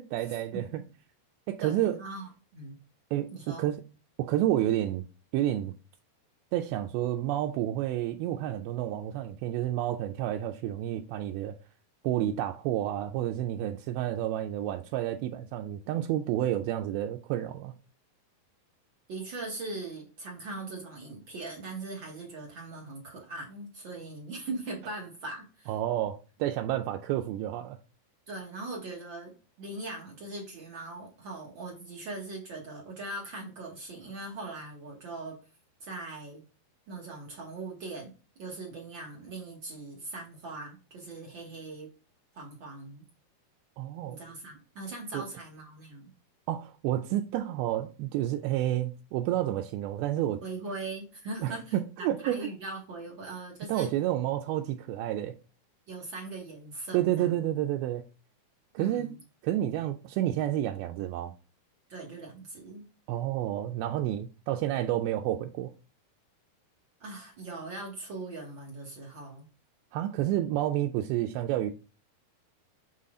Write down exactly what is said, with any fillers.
呆呆的。哎，可对，然是后嗯，哎，你说可是我可是我有点有点在想说，猫不会，因为我看很多那种网络上影片，就是猫可能跳来跳去，容易把你的玻璃打破啊，或者是你可能吃饭的时候把你的碗踹在地板上，你当初不会有这样子的困扰吗？的确是常看到这种影片，但是还是觉得它们很可爱，所以没办法。哦，再想办法克服就好了。对，然后我觉得领养就是橘猫后，我的确是觉得，我觉得要看个性，因为后来我就在那种宠物店，又是领养另一只三花，就是黑黑黄黄，你知哦，道啥？呃，像招我财猫那样，哦，我知道，就是诶，我不知道怎么形容，但是我 灰灰，台台语叫灰灰，呃，就但我觉得是那种猫超级可爱的诶。有三个颜对色这样，对对对对对对对。可是嗯，可是你这样，所以你现在是养两只猫对，就两只。哦，然后你到现在都没有后悔过啊，有要出远门的时候。啊？可是猫咪不是相较于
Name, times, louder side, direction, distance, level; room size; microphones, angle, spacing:
voice 1, 0.1-0.8 1.5-2.0 3.1-3.8 4.2-5.1 5.3-5.7 6.5-11.6 12.0-17.8 25.7-27.8 43.8-44.2 45.1-45.2 46.5-50.4 51.4-52.5 53.7-55.4 56.9-58.1 58.7-59.1 59.4-61.3 63.1-65.7 69.9-71.7, right 13 dB, 85° right, 2.4 m, -30 dB
voice 2, 1.6-2.8 3.3-3.6 19.1-25.7 28.3-29.3 29.6-35.4 35.8-36.4 36.9-38.1 38.4-41.9 42.3-43.0 44.1-46.1 50.4-53.9 55.9-57.4 58.8-59.2 61.9-62.9 67.0-69.4, right 2 dB, 55° right, 1.3 m, -40 dB
7.4 x 4.1 x 3.7 m
omnidirectional pair, 4.4 m